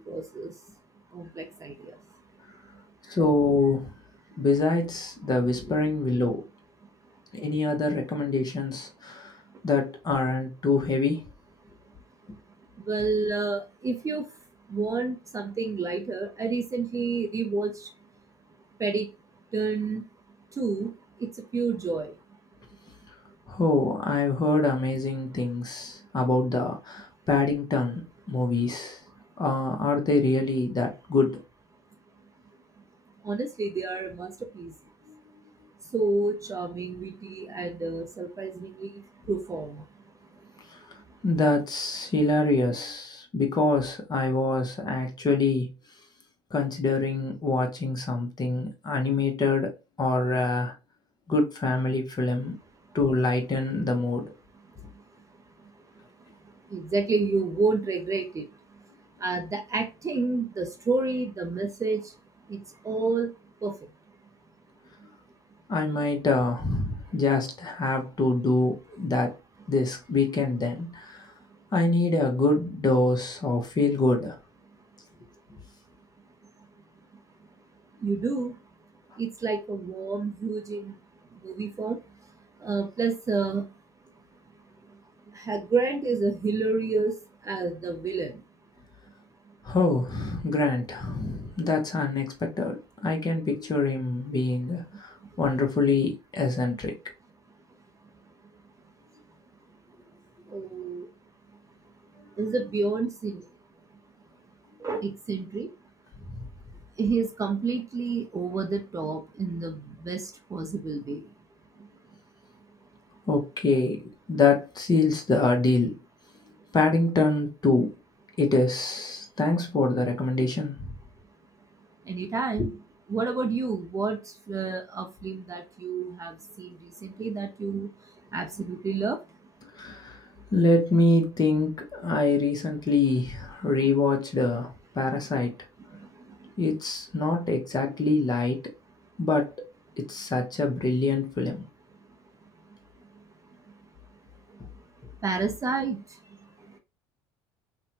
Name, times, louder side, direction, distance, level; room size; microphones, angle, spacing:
voice 1, 0.1-0.5 1.1-1.9 12.9-14.3 14.7-17.9 18.8-19.1 19.5-20.0 20.6-20.9 21.2-22.1 33.2-34.7 35.9-39.0 39.3-39.8 56.7-58.5 59.2-62.0 62.5-63.3 63.6-63.7 78.0-78.5 79.2-80.9 81.4-82.0 82.6-83.7 85.3-87.1 87.4-88.4 100.5-101.0 102.4-103.4 104.8-105.7 107.0-111.2 122.1-122.7 123.1-124.2 124.5-126.7 127.0-127.9 128.3-129.2 145.2-146.0, right 4 dB, 25° right, 0.5 m, -29 dB
voice 2, 3.1-3.9 4.4-6.4 7.3-9.4 9.6-11.3 23.5-29.0 29.4-31.4 40.7-40.8 41.2-45.7 46.5-49.7 50.0-50.7 51.3-52.5 52.9-54.3 65.7-69.3 69.7-71.2 71.7-74.4 89.6-97.0 106.3-106.5 113.3-114.0 114.3-116.0 116.7-117.9 118.4-120.9 122.6-122.7 129.8-130.2 130.5-134.7 134.9-135.5 136.6-138.6 139.2-139.5 140.0-141.6, left 3 dB, 30° left, 0.8 m, -25 dB
2.7 x 2.2 x 2.6 m
hypercardioid pair, 75°, 14 cm